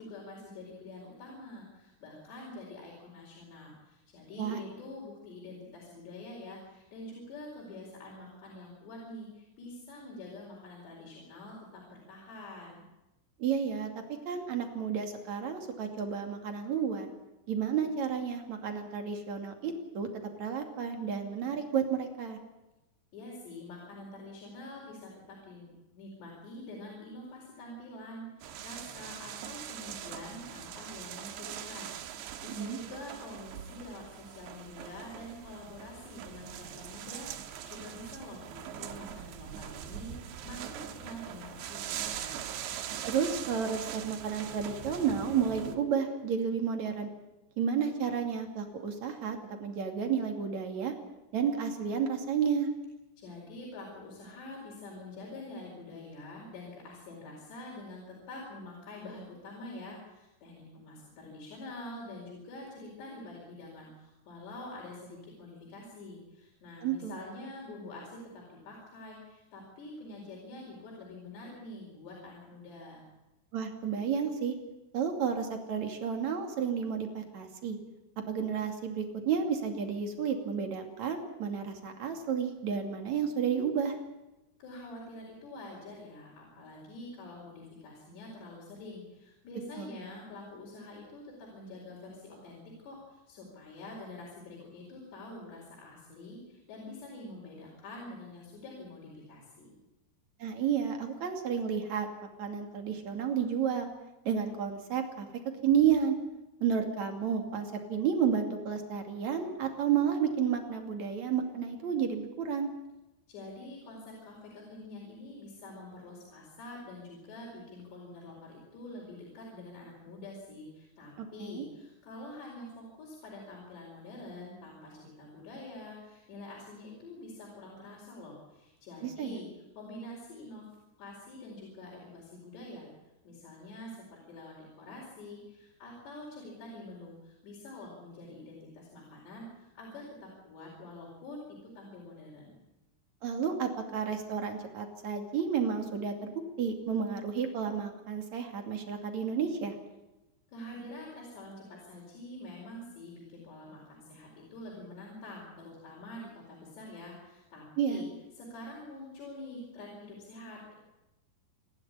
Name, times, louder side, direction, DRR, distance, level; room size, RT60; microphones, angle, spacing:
voice 1, 0.0-12.8 23.1-42.5 53.2-73.0 84.6-99.8 113.3-130.7 131.0-132.9 133.2-142.6 150.5-158.1 158.3-160.7, left 2 dB, 75° left, -3 dB, 6.8 m, -46 dB
voice 2, 13.4-13.9 14.2-17.1 17.5-20.1 20.4-22.4 32.5-32.8 43.0-47.1 47.6-50.9 51.3-52.7 66.8-67.1 73.5-74.5 74.9-77.8 78.3-84.0 89.8-89.9 100.4-102.1 102.4-103.9 104.2-105.3 105.6-106.1 106.6-112.7 121.4-121.6 129.0-129.3 143.2-149.7 157.8-158.0, right 7 dB, 45° right, 4 dB, 3.4 m, -31 dB
sound 1, 28.4-45.8, right 10 dB, 80° right, 3.5 m, -42 dB
28.0 x 12.0 x 9.8 m, 1.0 s
omnidirectional pair, 5.0 m